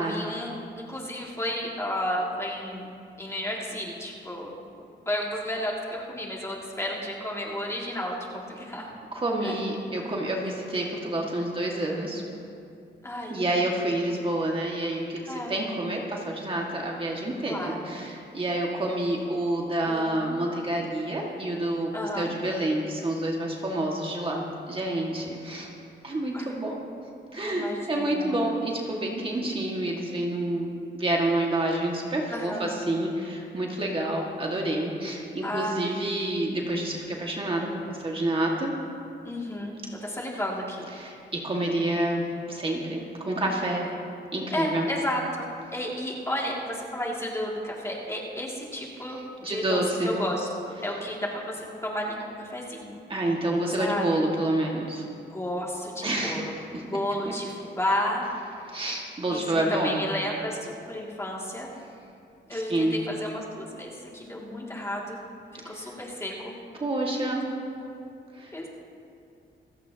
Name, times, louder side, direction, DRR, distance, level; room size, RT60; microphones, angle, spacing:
voice 1, 0.0-2.9 3.2-4.6 5.1-8.9 9.4-9.5 13.0-13.7 15.3-15.6 17.4-18.0 19.9-20.2 21.9-22.3 26.3-26.5 27.4-28.4 32.3-32.7 35.4-36.0 39.2-40.9 44.5-53.0 53.8-54.2 55.3-56.5 56.9-58.3 59.3-61.7 62.5-65.2 65.5-66.6 68.5-68.7, left 1 dB, 15° left, -3 dB, 2.4 m, -32 dB
voice 2, 9.1-12.2 13.3-21.9 22.2-25.7 26.0-26.8 27.3-38.7 40.9-43.9 44.3-44.9 49.4-50.1 53.1-55.1 56.0-56.8 58.7-60.0 62.5-62.9 65.6-65.9 66.8-67.5 68.3-68.5, right 1 dB, 30° right, -2 dB, 1.9 m, -28 dB
27.0 x 16.0 x 2.9 m, 2.5 s
wide cardioid pair, 130°, 19 cm